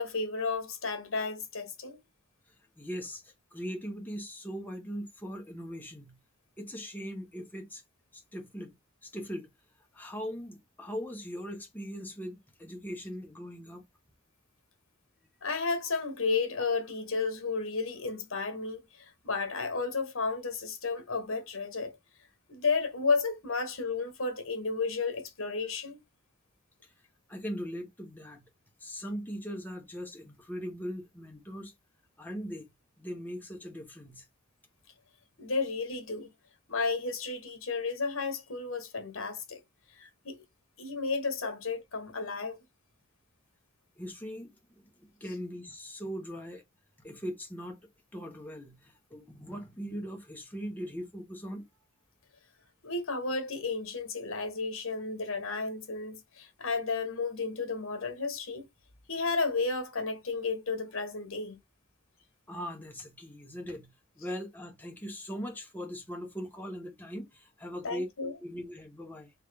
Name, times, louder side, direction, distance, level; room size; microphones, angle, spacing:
voice 1, 0.0-2.0 15.4-22.0 22.5-26.0 35.4-36.3 36.7-39.6 40.0-40.4 40.8-42.6 52.8-58.7 59.1-61.6 67.8-68.3, left 4 dB, 70° left, 1.2 m, -32 dB
voice 2, 2.8-6.2 6.6-7.8 8.1-8.7 9.0-9.5 9.9-13.8 27.3-28.4 28.8-31.7 32.2-32.7 33.0-34.2 44.0-44.8 45.2-46.6 47.0-47.8 48.1-51.7 62.5-63.9 64.2-68.1 68.4-69.3, equal, 10° left, 1.0 m, -40 dB
3.6 x 3.6 x 3.4 m
head